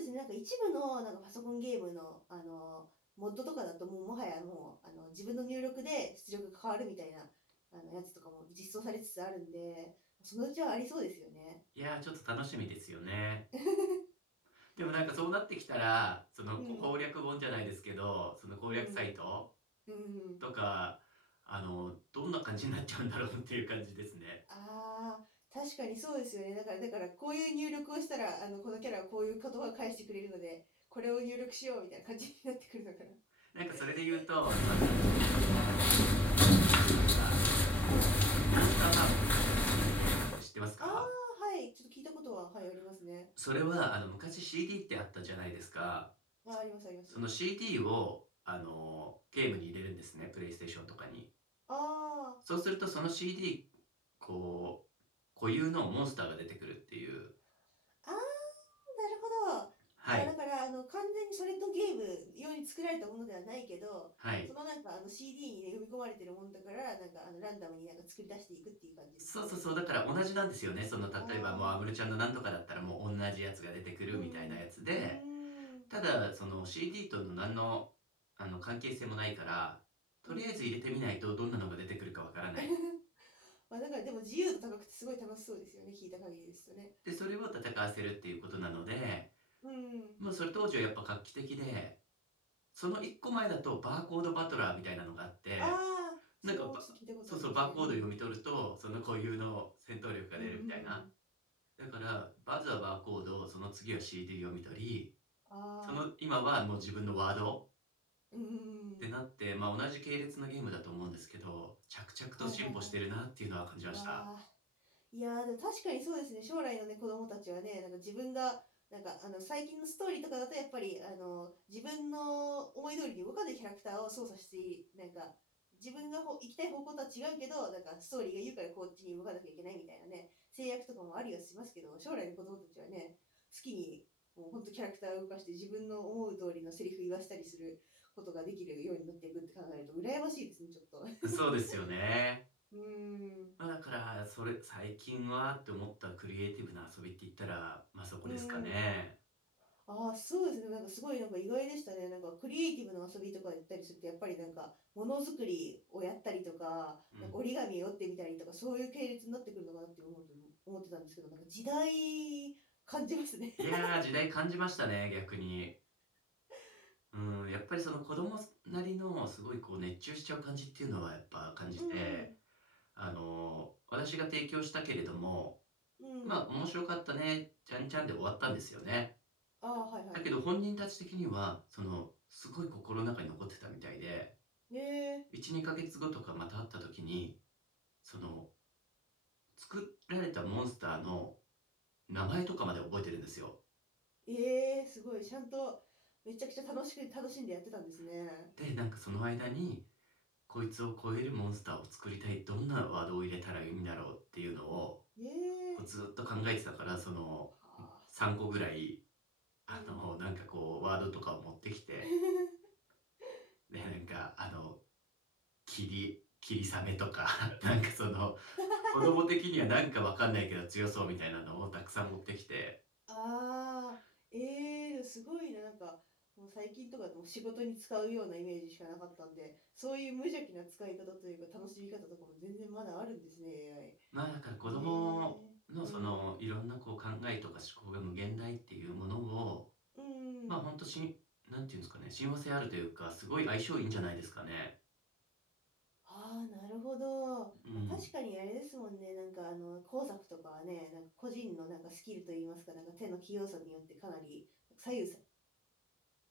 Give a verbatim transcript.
ですね、なんか一部のなんかパソコンゲームの、あの、モッドとかだともうもはやもう、あの、自分の入力で出力が変わるみたいな、あの、やつとかも実装されつつあるんで、そのうちはありそうですよね。いやー、ちょっと楽しみですよね。でもなんかそうなってきたら、そのこ攻うん。略本じゃないですけど、その攻略サイうん。トうん。とか、あの、どんな感じになっちゃうんだろうっていう感じですね。ああ、確かにそうですよね。だからだからこういう入力をしたら、あの、このキャラはこういう言葉を返してくれるので、これを入力しようみたいな感じになってくるのかな。なんかそれで言うと、今楽しみなのは、なんか、ダンサーサークルって知ってますああ、か？はい。ちょっと聞いたことは、はい、ありますね。それは、あの、昔 シーディー ってあったじゃないですか。あ、ありますあります。その シーディー を、あの、ゲームに入れるんですね、プレイステーションとかに。ああ、そうするとその シーディー、こう、固有のモンスターが出てくるっていう。ああ、なるほど。あ、だはい。から、あの、完全にそれとゲーム用に作られたものではないけど、はい。そのなんか、あの、シーディー にね、組み込まれてるもんだから、なんか、あの、ランダムになんか作り出していくっていう感じですかね。そうそうそう、だから同じなんですよね。その、例えばもう、あ安室ちゃんのなんとかだったらもう同じやつが出てくるみたいなやつうで、ん。うーん。ただ、その シーディー との何の、あの、関係性もないから、とりあえずうん。入れてみないとどんなのが出てくるかわからない。まあ、だからでも自由度高くてすごい楽しそうですよね、聞いた限りですとね。で、それを戦わせるっていうことなので、うん。もうそれ当時はやっぱ画期的で、そのいっこまえだとバーコードバトラーみたいなのがあって、ああ、なんか、ばそれもちょっと聞いたことそうそう、ありますね。バーコード読み取ると、その固有の戦闘力がうん。うんう出るみたいな。んうん。だから、まずはバーコード、その次は シーディー 読み取り、そああ、の今はもう自分のワードうんうんうってん。なって、まあ、同じ系列のゲームだと思うんですけど、着々とはいはいはい。進歩してるなっていうのは感じました。わあ。いやー、でも確かにそうですね、将来のね、子供たちはね、なんか自分が、なんかあの、最近のストーリーとかだとやっぱり、あの、自分の思い通りに動かないキャラクターを操作していなんか、自分がほ行きたい方向とは違うけど、なんかストーリーが言うからこっちに動かなきゃいけないみたいなね、制約とかもありはしますけど、将来の子供たちはね、好きに、もうほんとキャラクターを動かして自分の思う通りのセリフ言わせたりすることができるようになっていくって考えると羨ましいですね、ちょっと。そうですよね。うーん。まあ、だから、それ最近はって思ったクリエイティブな遊びって言ったら、ま、そこうですかん。ね。ああ、そうですね。なんかすごいなんか意外でしたね。なんかクリエイティブな遊びとかやったりすると、やっぱりなんか、ものづくりをやったりとか、なんかうん。折り紙を折ってみたりとか、そういう系列になってくるのかなって思うと思ってたんですけど、なんか時代感じますね。いや、時代感じましたね、逆に。うん、やっぱりその子供なりのすごいこう熱中しちゃう感じっていうのはやっぱ感じうん、て、あの、私が提供したけれども、まあ、うん。面白かったね、ちゃんちゃんで終わったんですよね。ああ、はいはい。だけど本人たち的には、その、すごい心の中に残ってたみたいで、ねえ。いち、にかげつごとかまた会った時に、その、作られたモンスターの名前とかまで覚えてるんですよ。ええ、すごい。ちゃんとめちゃくちゃ楽しく楽しんでやってたんですね。で、なんかその間に、こいつを超えるモンスターを作りたい、どんなワードを入れたらいいんだろうっていうのを、ええ。こうずっと考えてたから、その、はあ。さんこぐらい、あの、うん。なんかこうワードとかを持ってきて、で、なんかあの、霧霧雨とか、なんかその、子供的にはなんかわかんないけど強そうみたいなのをたくさん持ってきて、ああ、ええ、すごいな、なんか、もう最近とかでも仕事に使うようなイメージしかなかったんで、そういう無邪気な使い方というか、楽しみ方とかも全然まだあるんですね、エーアイ。まあ、だから子供ええ、のその、うん。いろんなこう考えとか思考が無限大っていうものを、うまあ、ん。ほんとしんなんていうんですかね、親和性あるというか、すごい相性いいんじゃないですかね。ああ、なるほど。ま、確うん。かにあれですもんね、なんかあの、工作とかはね、なんか個人のなんかスキルと言いますか、なんか手の器用さによってかなり左右さ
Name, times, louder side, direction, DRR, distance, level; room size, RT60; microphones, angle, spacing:
voice 1, 0.0-2.8 3.2-7.2 7.7-9.9 10.2-11.6 13.5-14.0 16.6-16.9 18.7-19.1 19.9-20.4 24.5-25.2 25.5-30.6 30.9-33.2 33.7-34.2 35.0-35.5 37.9-38.1 40.8-43.3 46.5-47.1 51.7-52.4 58.0-59.6 60.1-64.1 64.5-69.6 71.1-71.7 74.1-74.6 74.9-75.9 80.3-80.8 82.6-82.9 83.2-86.9 89.6-90.2 95.6-96.1 96.5-96.8 97.1-98.1 100.4-101.1 105.5-106.0 108.3-109.1 112.4-112.9 113.8-114.4 115.1-118.5 118.9-125.3 125.7-130.2 130.5-133.1 133.6-134.0 134.4-137.7 138.2-141.1 142.7-143.5 148.2-148.8 149.9-154.7 155.0-156.9 157.3-162.5 162.9-163.6 166.5-166.9 171.8-172.3 176.0-176.4 179.6-180.2 184.7-185.2 194.3-195.7 196.2-198.5 205.2-205.8 207.7-208.1 209.7-210.0 212.0-212.5 213.2-213.5 218.7-218.9 223.1-223.9 224.3-225.9 226.4-229.5 229.8-233.9 234.6-235.5 235.8-236.3 240.0-240.6 246.1-247.5 247.9-254.4 254.8-255.2, equal, 10° right, -6 dB, 4.2 m, -42 dB
voice 2, 11.8-13.4 14.6-19.4 20.4-20.9 21.5-24.3 33.5-35.8 36.2-37.4 38.4-41.0 43.4-46.0 47.1-48.2 48.4-51.2 52.5-53.6 54.2-54.7 55.4-57.3 60.0-60.3 64.2-64.5 69.2-75.1 75.5-77.8 78.4-79.7 80.2-82.6 87.0-89.2 90.2-91.9 92.8-95.7 96.4-96.8 97.3-101.0 101.8-105.0 105.8-107.6 109.0-114.2 141.2-142.4 143.6-149.1 157.1-157.3 163.6-165.7 167.1-172.2 173.0-175.5 176.2-179.0 180.1-182.0 182.3-184.3 185.4-187.3 188.0-188.4 189.7-191.3 192.1-193.5 198.6-199.8 200.5-204.9 205.9-207.4 208.1-208.9 209.7-212.0 213.7-214.7 215.7-216.1 216.4-218.6 218.9-222.7 234.1-235.3 235.7-239.6 240.5-241.1 241.5-244.7 247.6-248.0, right 2 dB, 80° right, -2 dB, 5.2 m, -39 dB
sound 1, 34.4-40.4, left 1 dB, 10° left, 1.1 m, -29 dB
6.6 x 6.0 x 3.5 m, 0.26 s
head